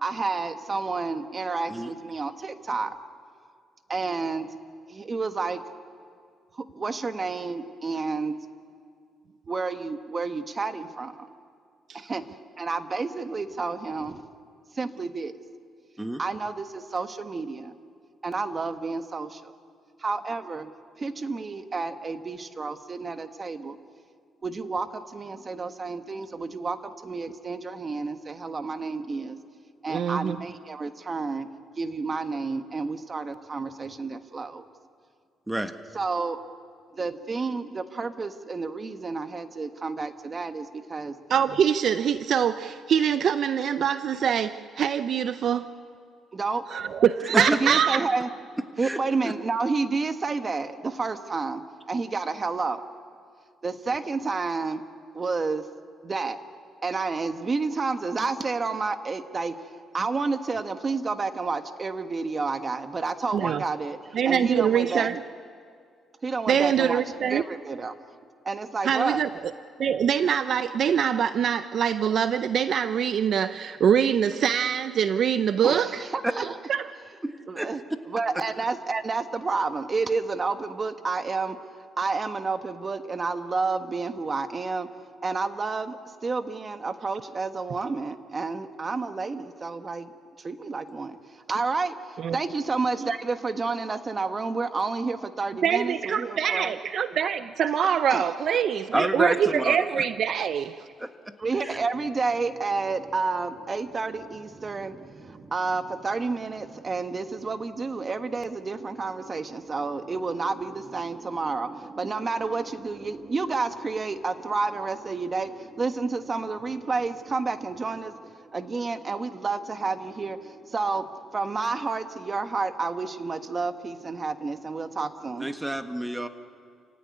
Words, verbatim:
I had someone interact mm-hmm. with me on TikTok, and he was like, "What's your name and where are you where are you chatting from?" And I basically told him simply this: mm-hmm. I know this is social media, and I love being social. However, picture me at a bistro sitting at a table. Would you walk up to me and say those same things, or would you walk up to me, extend your hand, and say, "Hello, my name is," and mm-hmm. I may in return give you my name, and we start a conversation that flows. Right. So the thing, the purpose, and the reason I had to come back to that is because oh, Keisha, he so he didn't come in the inbox and say, "Hey, beautiful." Nope. But he did say, "Hey." Wait a minute. No, he did say that the first time, and he got a hello. The second time was that, and I, as many times as I said on my, it, like, I want to tell them, please go back and watch every video I got. But I told no. one guy that they didn't do the research. He don't want to do the research. Every video, and it's like, well, they they not like they not not like beloved. They not reading the reading the signs and reading the book. But and that's and that's the problem. It is an open book. I am. I am an open book, and I love being who I am, and I love still being approached as a woman, and I'm a lady, so like treat me like one. All right, mm-hmm. Thank you so much, David, for joining us in our room. We're only here for thirty David, minutes. David, come back, for... come back tomorrow, please. We're, we're here tomorrow. every day. We're here every day at um, eight thirty Eastern. Uh, for thirty minutes, and this is what we do. Every day is a different conversation, so it will not be the same tomorrow. But no matter what you do, you, you guys create a thriving rest of your day. Listen to some of the replays, come back and join us again, and we'd love to have you here. So from my heart to your heart, I wish you much love, peace, and happiness, and we'll talk soon. Thanks for having me, y'all.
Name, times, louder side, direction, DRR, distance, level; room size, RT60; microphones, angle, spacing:
voice 1, 0.0-3.0 3.9-4.5 4.9-5.6 6.5-8.5 9.5-11.3 11.9-12.2 12.6-14.2 14.7-15.3 16.2-17.8 18.2-19.4 20.0-20.7 21.0-23.8 24.4-29.4 29.8-31.5 31.8-34.6 35.9-36.4 36.9-41.2 46.3-46.6 47.3-48.3 48.8-52.8 53.6-54.8 55.1-55.6 56.0-56.4 56.8-59.5 59.9-65.1 66.2-67.0 67.3-67.9 68.4-69.2 75.6-76.6 77.5-77.8 78.1-81.6 82.0-84.9 85.2-86.0 86.2-90.1 90.4-96.7 98.1-98.2 101.4-125.5, right 4 dB, 35° right, 8 dB, 1.5 m, -30 dB
voice 2, 29.9-30.4 41.3-45.7 46.7-48.0 63.3-63.6 64.1-65.2 66.5-67.4 68.8-69.3 69.8-76.0 76.7-76.9 92.2-92.4 95.6-100.8, right 8 dB, 60° right, 12 dB, 0.6 m, -24 dB
voice 3, 77.2-77.7 98.9-100.0 101.0-101.1 125.4-126.3, right 1 dB, 10° right, 8 dB, 1.6 m, -28 dB
29.5 x 16.5 x 9.8 m, 2.2 s
cardioid pair, 90°, 0 cm